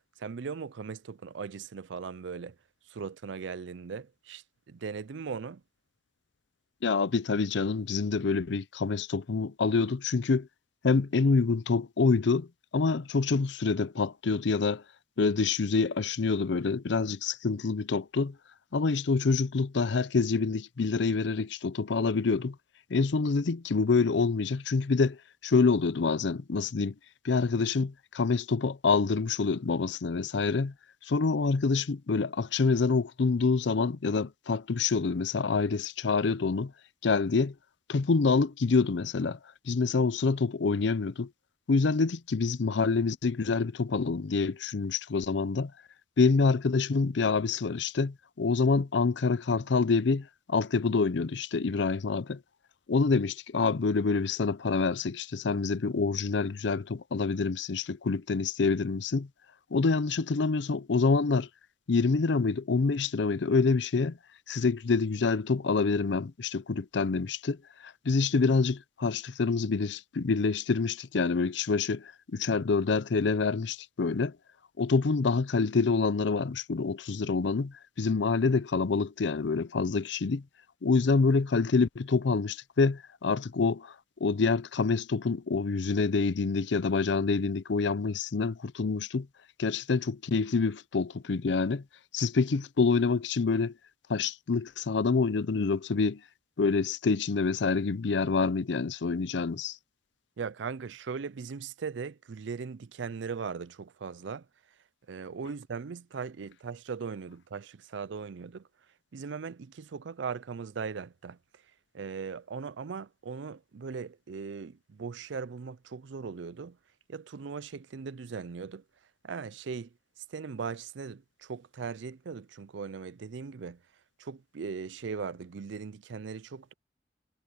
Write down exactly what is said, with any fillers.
Sen biliyor musun Kamestop'un acısını falan böyle suratına geldiğinde? Hiç denedin mi onu? Ya abi tabii canım bizim de böyle bir kames topumu alıyorduk. Çünkü hem en uygun top oydu ama çok çabuk sürede patlıyordu ya da böyle dış yüzeyi aşınıyordu böyle. Birazcık sıkıntılı bir toptu. Ama işte o çocuklukta herkes cebindeki bir lirayı vererek işte o topu alabiliyorduk. En sonunda dedik ki bu böyle olmayacak. Çünkü bir de şöyle oluyordu bazen nasıl diyeyim bir arkadaşım kames topu aldırmış oluyordu babasına vesaire. Sonra o arkadaşım böyle akşam ezanı okunduğu zaman ya da farklı bir şey oluyordu. Mesela ailesi çağırıyordu onu gel diye. Topunu da alıp gidiyordu mesela. Biz mesela o sıra top oynayamıyorduk. Bu yüzden dedik ki biz mahallemizde güzel bir top alalım diye düşünmüştük o zaman da. Benim bir arkadaşımın bir abisi var işte. O zaman Ankara Kartal diye bir altyapıda oynuyordu işte İbrahim abi. Ona demiştik abi böyle böyle biz sana para versek işte sen bize bir orijinal güzel bir top alabilir misin işte kulüpten isteyebilir misin? O da yanlış hatırlamıyorsam o zamanlar yirmi lira mıydı on beş lira mıydı öyle bir şeye size dedi güzel bir top alabilirim ben işte kulüpten demişti. Biz işte birazcık harçlıklarımızı birleş- birleştirmiştik yani böyle kişi başı üçer dörder T L vermiştik böyle. O topun daha kaliteli olanları varmış böyle otuz lira olanı. Bizim mahalle de kalabalıktı yani böyle fazla kişiydik. O yüzden böyle kaliteli bir top almıştık ve artık o o diğer kames topun o yüzüne değdiğindeki ya da bacağına değdiğindeki o yanma hissinden kurtulmuştuk. Gerçekten çok keyifli bir futbol topuydu yani. Siz peki futbol oynamak için böyle taşlık sahada mı oynuyordunuz yoksa bir böyle site içinde vesaire gibi bir yer var mıydı yani siz oynayacağınız? Ya kanka şöyle bizim sitede güllerin dikenleri vardı çok fazla. Ee, o yüzden biz ta e, taşrada oynuyorduk. Taşlık sahada oynuyorduk. Bizim hemen iki sokak arkamızdaydı hatta. Ee, onu ama onu böyle e, boş yer bulmak çok zor oluyordu. Ya turnuva şeklinde düzenliyorduk. Ha, şey sitenin bahçesinde de çok tercih etmiyorduk çünkü oynamayı. Dediğim gibi çok e, şey vardı. Güllerin dikenleri çoktu.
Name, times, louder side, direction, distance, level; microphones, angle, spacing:
voice 1, 0.2-2.5 2.9-5.6 100.4-104.5 105.1-108.6 109.1-111.4 111.9-116.8 117.1-118.8 119.2-119.9 120.3-123.8 124.2-126.7, right 5 dB, 75° right, 0.5 m, -39 dB
voice 2, 6.8-10.5 10.8-12.5 12.7-14.8 15.2-18.3 18.7-22.6 22.9-25.2 25.4-26.9 27.2-30.7 31.0-36.7 37.0-37.5 37.9-39.4 39.6-41.3 41.7-45.7 46.2-52.4 52.9-59.3 59.7-61.5 61.9-64.2 64.5-74.4 74.8-80.4 80.8-83.9 84.2-89.3 89.6-91.8 92.1-93.7 94.1-96.2 96.6-99.8, left 4 dB, 75° left, 0.5 m, -27 dB
head